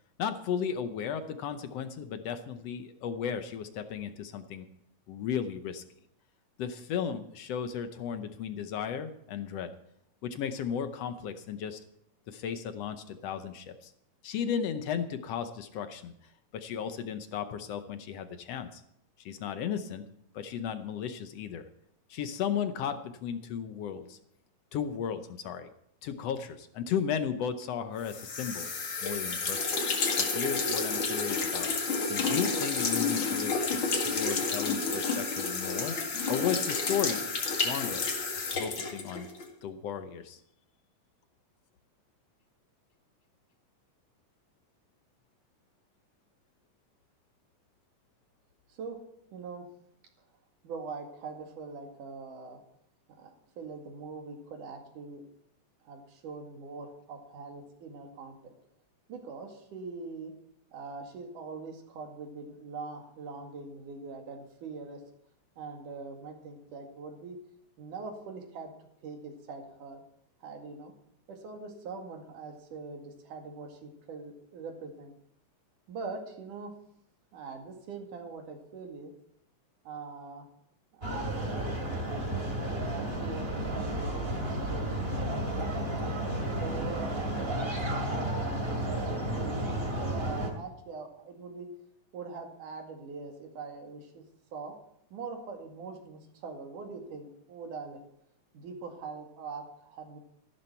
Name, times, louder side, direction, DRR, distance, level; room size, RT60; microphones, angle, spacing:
voice 1, 0.2-4.7 5.1-5.8 6.6-9.7 10.2-11.8 12.3-13.9 14.2-16.1 16.5-18.8 19.2-20.0 20.3-21.7 22.1-24.2 24.7-25.7 26.0-28.7 29.0-29.7 30.2-36.0 36.3-37.3 37.6-38.1 38.6-39.3 39.6-40.4, left 8 dB, 70° left, 9 dB, 1.6 m, -35 dB
sound 1, 28.1-39.5, left 4 dB, 45° left, 2.5 m, -30 dB
voice 2, 48.7-49.0 49.3-49.7 50.6-52.6 53.1-55.3 55.8-58.5 59.1-60.3 60.7-65.0 65.6-67.4 67.8-68.7 69.0-70.0 70.4-70.9 71.3-75.1 75.9-76.7 77.3-79.1 79.9-80.5 80.9-82.0 82.6-85.9 86.5-88.8 89.0-91.7 92.1-94.3 94.5-94.7 95.1-98.0 98.5-100.2, right 4 dB, 80° right, 3 dB, 3.6 m, -43 dB
sound 2, 81.0-90.5, right 1 dB, 20° right, 2.4 m, -32 dB
14.5 x 12.0 x 4.5 m, 0.75 s
omnidirectional pair, 3.6 m